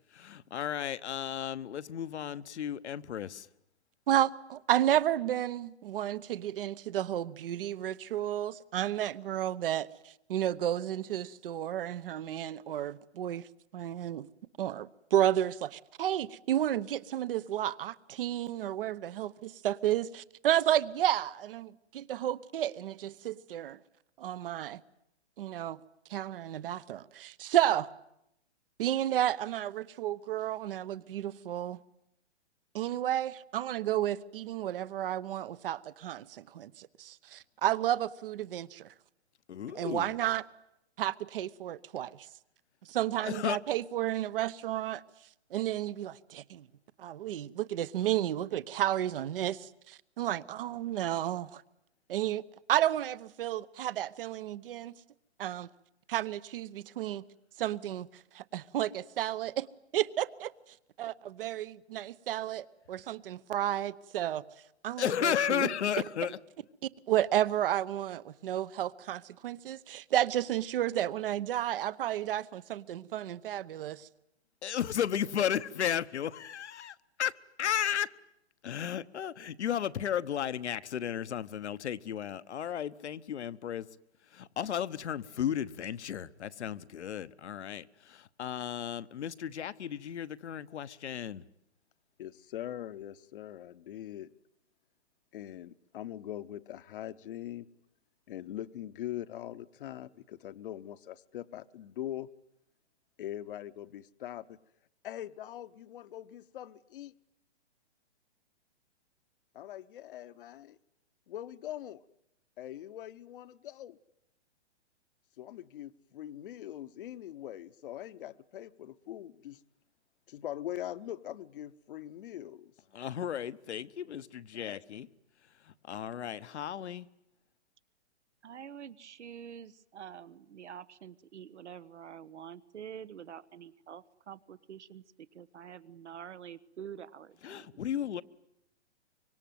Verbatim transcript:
All right, um, let's move on to Empress. Well, I've never been one to get into the whole beauty rituals. I'm that girl that, you know, goes into a store and her man or boyfriend or brother's like, hey, you want to get some of this La Octane or whatever the hell this stuff is? And I was like, yeah. And I get the whole kit and it just sits there on my, you know, counter in the bathroom. So, being that I'm not a ritual girl and I look beautiful anyway, I want to go with eating whatever I want without the consequences. I love a food adventure. Ooh. And why not have to pay for it twice? Sometimes you gotta pay for it in a restaurant, and then you'd be like, dang, golly, look at this menu, look at the calories on this. I'm like, oh no. And you, I don't want to ever feel have that feeling again, um, having to choose between something like a salad, a, a very nice salad, or something fried. So I'm gonna eat whatever I want with no health consequences. That just ensures that when I die, I probably die from something fun and fabulous. Something fun and fabulous. You have a paragliding accident or something that'll take you out. All right, thank you, Empress. Also, I love the term food adventure. That sounds good. All right. Um, Mister Jackie, did you hear the current question? Yes, sir. Yes, sir, I did. And I'm going to go with the hygiene and looking good all the time, because I know once I step out the door, everybody going to be stopping. Hey, dog, you want to go get something to eat? I'm like, yeah, man. Where we going? Hey, anywhere you want to go. So I'm going to give free meals anyway, so I ain't got to pay for the food. Just just by the way I look, I'm going to give free meals. All right. Thank you, Mister Jackie. All right. Holly? I would choose um, the option to eat whatever I wanted without any health complications, because I have gnarly food allergies. What are you allergic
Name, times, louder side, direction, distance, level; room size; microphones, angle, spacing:
voice 1, 0.1-3.5 39.5-40.1 43.2-43.6 65.0-66.4 74.6-78.1 78.6-83.9 84.3-91.4 122.9-125.1 125.6-127.1 137.4-138.2, left 9 dB, 75° left, 1.1 m, -34 dB
voice 2, 4.1-13.5 13.7-14.3 14.6-23.8 24.2-24.8 25.4-25.8 26.1-27.9 28.8-31.8 32.7-38.9 39.7-40.4 41.0-42.3 42.9-45.0 45.5-46.7 47.0-51.6 52.1-52.4 52.7-55.0 55.4-55.7 56.1-57.2 57.6-59.7 59.9-60.5 61.0-64.4 64.8-65.7 67.1-74.1, right 12 dB, 50° right, 1.0 m, -32 dB
voice 3, 92.2-94.3 95.3-97.7 98.3-102.3 103.2-104.6 105.0-107.1 109.5-110.8 111.3-112.0 112.6-114.0 115.4-119.6 120.3-122.7 124.7-124.8, left 12 dB, 50° left, 1.0 m, -42 dB
voice 4, 128.4-137.8, right 8 dB, 80° right, 1.2 m, -47 dB
25.0 x 24.0 x 9.3 m
hypercardioid pair, 150°, 34 cm